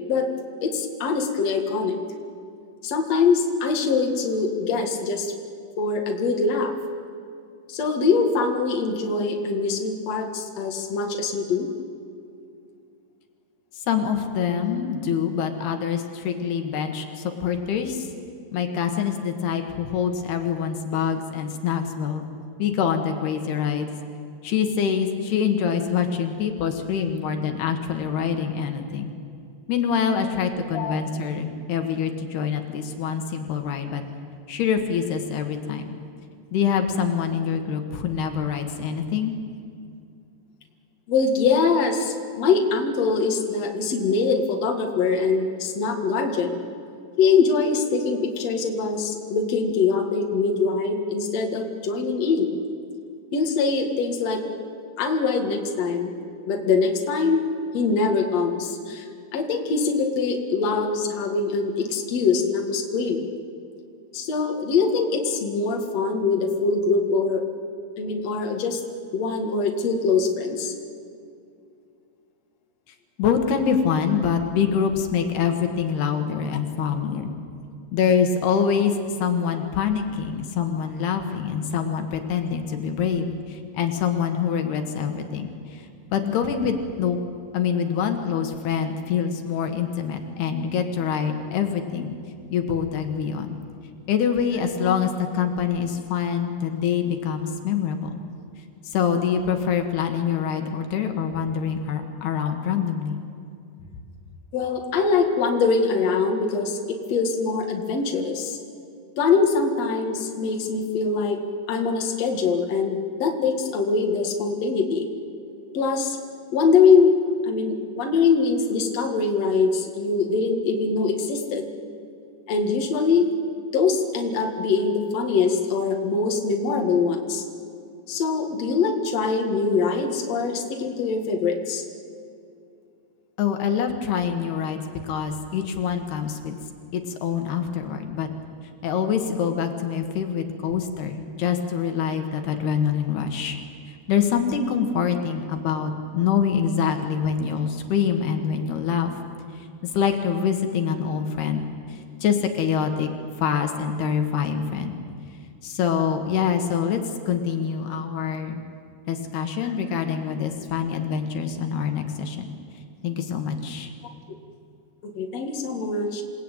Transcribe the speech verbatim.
but it's honestly iconic. Sometimes I show it to guests just for a good laugh. So, do your family enjoy amusement parks as much as you do? Some of them do, but others strictly bench supporters. My cousin is the type who holds everyone's bags and snacks while we go on the crazy rides. She says she enjoys watching people scream more than actually riding anything. Meanwhile, I try to convince her every year to join at least one simple ride, but she refuses every time. Do you have someone in your group who never rides anything? Well, yes, my uncle is the designated photographer and snap guardian. He enjoys taking pictures of us looking chaotic mid ride instead of joining in. He'll say things like, I'll ride next time, but the next time, he never comes. I think he secretly loves having an excuse not to scream. So, do you think it's more fun with a full group or, I mean, or just one or two close friends? Both can be fun, but big groups make everything louder and funnier. There's always someone panicking, someone laughing, and someone pretending to be brave, and someone who regrets everything. But going with no, I mean with one close friend feels more intimate, and you get to ride everything you both agree on. Either way, as long as the company is fun, the day becomes memorable. So, do you prefer planning your ride order or wandering ar- around randomly? Well, I like wandering around because it feels more adventurous. Planning sometimes makes me feel like I'm on a schedule and that takes away the spontaneity. Plus, wandering, I mean, wandering means discovering rides you didn't even know existed. And usually, those end up being the funniest or most memorable ones. So, do you like trying new rides or sticking to your favorites? Oh, I love trying new rides because each one comes with its own afterward, but I always go back to my favorite coaster just to relive that adrenaline rush. There's something comforting about knowing exactly when you'll scream and when you'll laugh. It's like you're visiting an old friend, just a chaotic, fast, and terrifying friend. So, yeah, so let's continue our discussion regarding with these funny adventures on our next session. Thank you so much. Okay, thank you so much.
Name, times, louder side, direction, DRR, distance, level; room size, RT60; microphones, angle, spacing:
voice 1, 0.6-2.0 2.8-5.3 5.8-6.7 7.7-11.7 30.7-30.9 41.1-46.6 47.2-52.5 53.3-54.4 55.0-56.1 56.5-57.4 57.7-63.2 64.1-67.4 68.0-68.8 69.1-70.7 104.5-106.8 107.1-108.6 109.2-111.4 111.7-115.1 115.7-116.2 116.5-117.2 117.5-121.6 122.5-123.3 123.7-127.4 128.1-131.8 165.0-166.2, left 4 dB, 50° left, 2 dB, 2.7 m, -23 dB
voice 2, 13.7-18.1 18.5-22.2 22.6-23.9 24.4-29.1 29.7-34.0 34.5-36.0 36.5-39.3 73.2-77.3 77.9-87.2 87.5-92.2 92.5-93.6 94.1-98.2 98.9-103.2 133.4-134.8 135.0-136.6 136.9-138.3 138.8-143.6 144.1-149.1 149.5-151.6 151.9-153.1 153.4-155.0 155.6-157.0 157.3-158.6 159.1-162.5 163.0-163.9, left 7 dB, 75° left, 5 dB, 3.5 m, -25 dB
27.5 x 18.0 x 9.1 m, 2.4 s
omnidirectional pair, 4.7 m